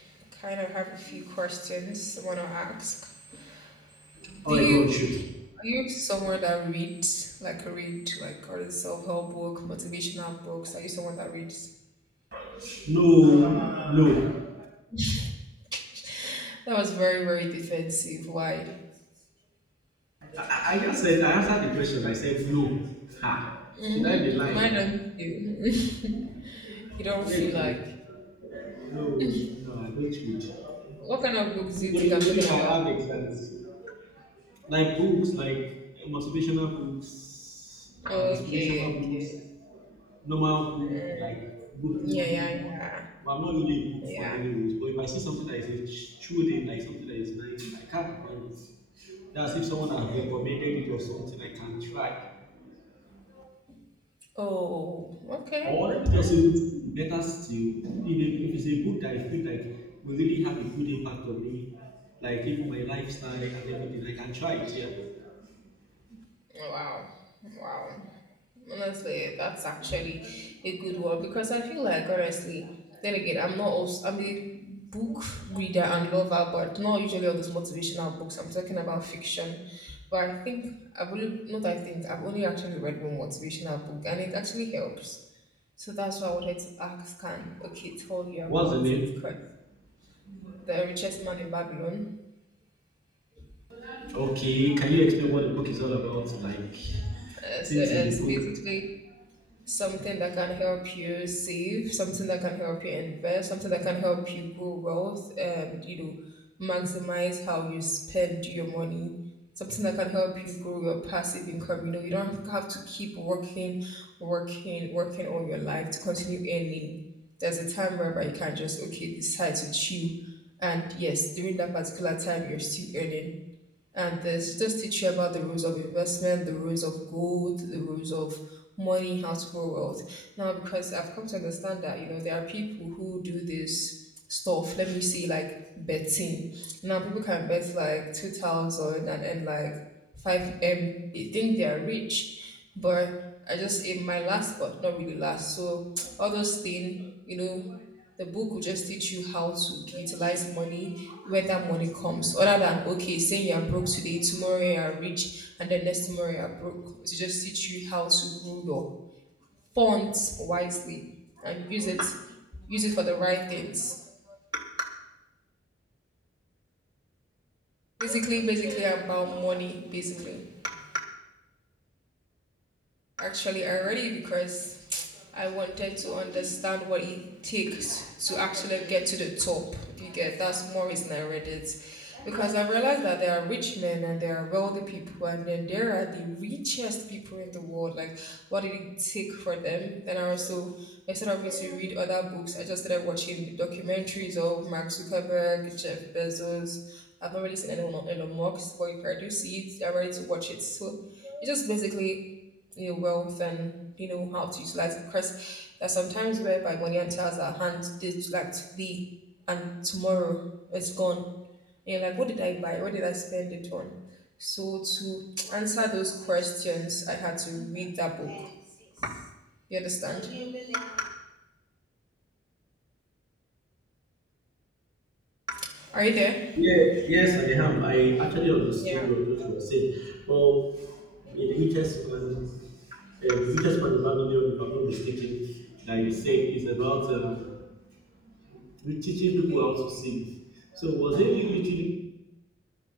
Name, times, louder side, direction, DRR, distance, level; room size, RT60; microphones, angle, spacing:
voice 1, 0.4-2.9 4.5-4.9 5.6-11.5 14.9-15.3 15.7-18.7 23.8-26.1 26.4-27.8 29.2-29.4 31.0-32.8 38.0-39.4 40.9-41.3 42.0-43.0 44.0-44.4 50.1-50.4 54.4-56.3 64.7-64.8 66.5-67.1 67.4-68.1 68.7-72.8 73.0-80.7 81.0-85.1 85.9-86.5 86.8-87.0 87.2-89.3 90.6-92.0 97.4-98.8 99.7-106.1 106.6-109.1 109.6-116.9 117.4-120.1 120.6-123.3 123.9-128.3 128.8-133.9 134.3-135.4 135.8-136.4 136.8-139.7 140.2-143.1 143.5-147.0 147.3-147.8 148.2-156.7 157.0-158.8 159.8-161.0 161.4-162.1 162.6-163.9 168.0-170.8 173.2-174.6 174.9-175.0 175.4-179.6 180.0-190.7 191.1-196.8 197.2-200.5 200.8-200.9 201.2-202.2 202.8-203.7 204.0-209.0 209.5-210.4 210.7-211.3 211.9-213.9 214.4-215.2 215.5-218.5 219.7-221.0 225.5-225.6 225.9-226.6 228.8-229.1, equal, 25° right, -1 dB, 2.7 m, -30 dB
voice 2, 4.1-5.1 12.3-14.6 20.2-23.6 23.9-24.7 26.6-27.7 28.0-31.0 31.8-33.9 34.7-35.6 36.0-39.2 39.6-42.6 43.2-48.5 49.0-52.3 52.6-52.7 53.3-53.4 55.6-65.3 87.4-87.7 88.5-89.0 90.3-90.6 93.7-98.3 226.6-232.6 233.2-237.6 238.5-240.2 240.7-241.8, right 1 dB, 60° right, -3 dB, 4.2 m, -27 dB
24.5 x 12.5 x 2.4 m, 0.91 s
head